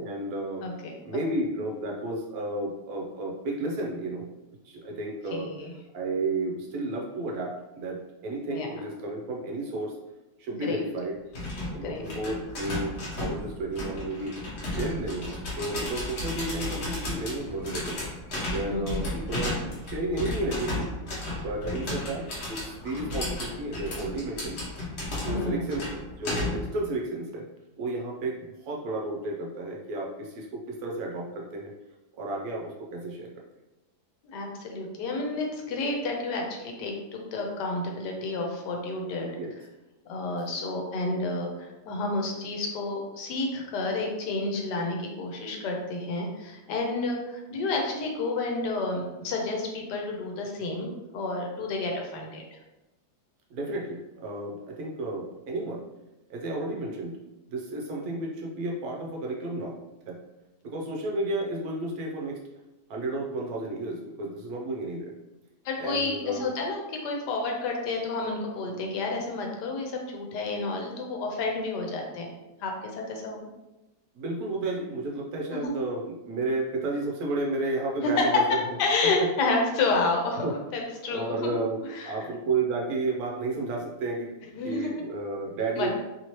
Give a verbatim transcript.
and uh, Okay. maybe you know that was a, a, a big lesson, you know which I think uh, Okay. I still love to adapt, that anything which Yeah. is coming from any source should be Great. verified, you know Great. before you forward this to anyone or maybe share in anyone. So because social media is completely very much vulnerable, where uh, people are sharing anything and everything. But having said that, this these form of me they only mention civic sense, जो digital civic sense है, वो यहाँ पे एक बहुत बड़ा role play करता है कि आप किस चीज़ को किस तरह से अडॉप्ट करते हैं और आगे आप उसको कैसे शेयर करते हैं। Absolutely. I mean, it's great that you actually take took the accountability of what you did. Yes, so and हम उस चीज़ को सीख कर एक चेंज लाने की कोशिश करते हैं and do you actually go and suggest people to do the same और do they get offended? Definitely I think anyone, as I already mentioned, this is something which should be a part of a curriculum now. That because social media is going to stay for next one hundred or one thousand years, because this is not going anywhere. पर कोई And ऐसा uh, होता है ना कि कोई forward करते हैं तो हम उनको बोलते हैं कि यार ऐसे मत करो, ये सब झूठ है एंड ऑल, तो वो ऑफेंड भी हो जाते हैं। आपके साथ ऐसा हुआ? बिल्कुल होता है जी, मुझे तो लगता है शायद अ, मेरे पिताजी सबसे बड़े मेरे यहाँ पे ब्रांड एम्बेसडर हैं। So wow, that's true. और अ, आप उनको ये जाके ये बात नहीं समझा सकते हैं कि कि अ, डैडी But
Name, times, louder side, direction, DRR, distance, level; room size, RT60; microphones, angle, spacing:
voice 1, 0.0-0.7 1.0-4.3 4.6-5.5 5.9-9.9 10.4-11.2 11.7-14.4 14.7-18.0 18.5-21.0 21.4-24.6 25.2-27.4 27.8-31.7 32.2-33.4 39.3-39.5 40.3-40.4 53.5-55.8 56.3-57.1 57.5-59.7 60.1-60.2 60.6-62.4 62.9-65.1 65.8-66.5 74.1-78.4 79.0-79.3 80.4-80.5 81.1-81.8 82.0-84.3 84.6-85.9, right 2 dB, 70° right, -1 dB, 1.0 m, -32 dB
voice 2, 0.6-0.9 5.3-5.7 8.5-8.7 10.6-10.8 11.8-12.0 18.7-19.0 25.3-25.6 34.2-39.3 40.1-47.2 47.5-52.4 58.0-58.1 65.6-72.3 72.6-72.7 73.1-73.4 75.5-75.7 78.2-78.3 78.8-81.3 81.9-82.1 84.5-84.9 85.8-85.9, left 3 dB, 80° left, 1 dB, 1.3 m, -30 dB
sound 1, 11.3-26.8, left 1 dB, 50° left, 0.9 m, -34 dB
3.1 x 2.8 x 2.9 m, 1.0 s
omnidirectional pair, 1.8 m